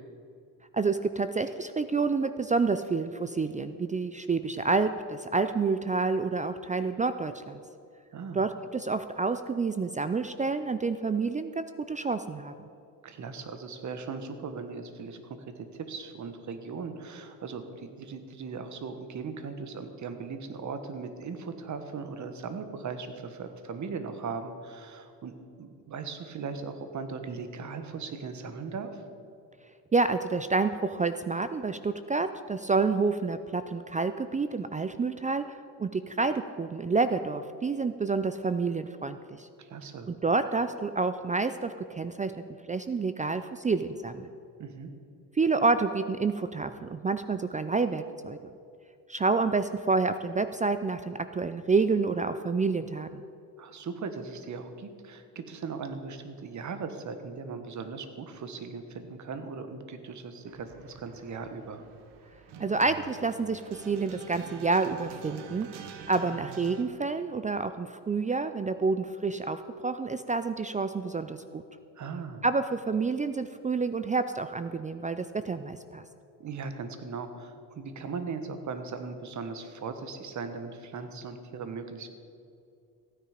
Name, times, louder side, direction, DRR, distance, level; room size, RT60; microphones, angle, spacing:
voice 1, 0.7-7.6 8.3-12.5 29.9-39.5 40.1-42.3 42.7-44.3 45.4-48.4 49.1-53.2 62.6-71.6 72.4-76.0, right 4 dB, 20° right, 11 dB, 0.4 m, -28 dB
voice 2, 8.1-8.5 13.0-25.3 25.6-29.0 39.6-40.1 44.6-44.9 53.6-61.8 71.9-72.4 76.4-82.1, right 5 dB, 40° right, 8 dB, 1.4 m, -38 dB
sound 1, 60.5-66.8, right 6 dB, 70° right, 1.4 m, -46 dB
15.0 x 10.0 x 5.2 m, 2.5 s
supercardioid pair, 90°, 42 cm